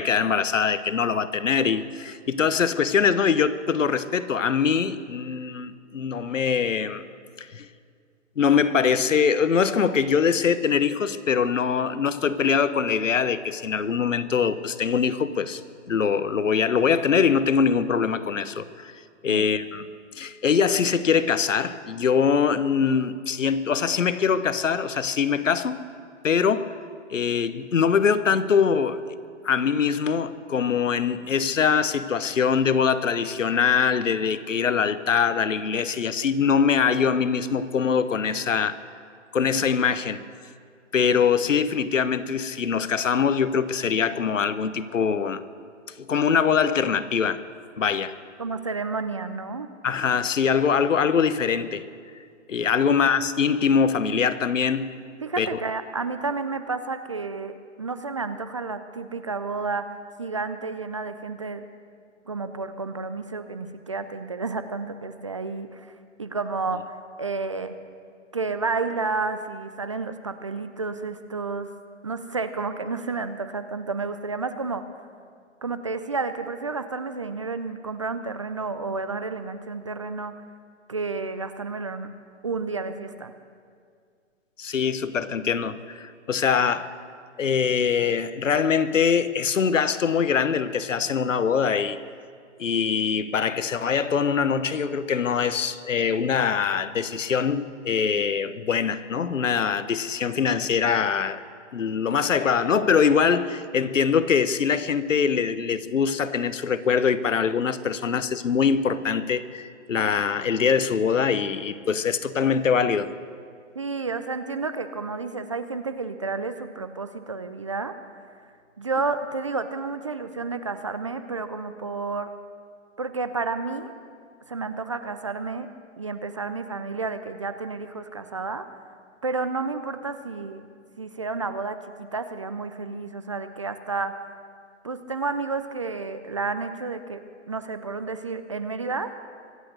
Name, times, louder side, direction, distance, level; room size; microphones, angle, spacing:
voice 1, 0.0-7.0 7.4-7.7 8.4-15.6 15.9-18.9 19.2-19.8 20.1-25.8 26.2-26.8 27.1-29.2 29.4-38.8 39.3-40.2 40.9-45.4 46.0-47.4 47.8-48.2 49.8-51.8 52.5-54.9 55.4-55.6 84.6-86.9 87.4-92.0 92.6-101.4 101.7-113.1, left 6 dB, 90° left, 1.0 m, -23 dB
voice 2, 48.4-49.7 52.8-53.1 55.2-59.9 60.2-61.7 62.3-67.8 68.3-71.7 72.0-74.9 75.6-80.4 80.9-82.1 82.4-83.3 113.7-118.0 118.8-122.3 123.0-123.9 124.5-125.7 126.0-128.7 129.2-130.7 131.0-134.2 134.8-137.2 137.5-139.2, right 4 dB, 25° right, 0.4 m, -31 dB
24.0 x 8.4 x 6.6 m
hypercardioid pair, 150°, 37 cm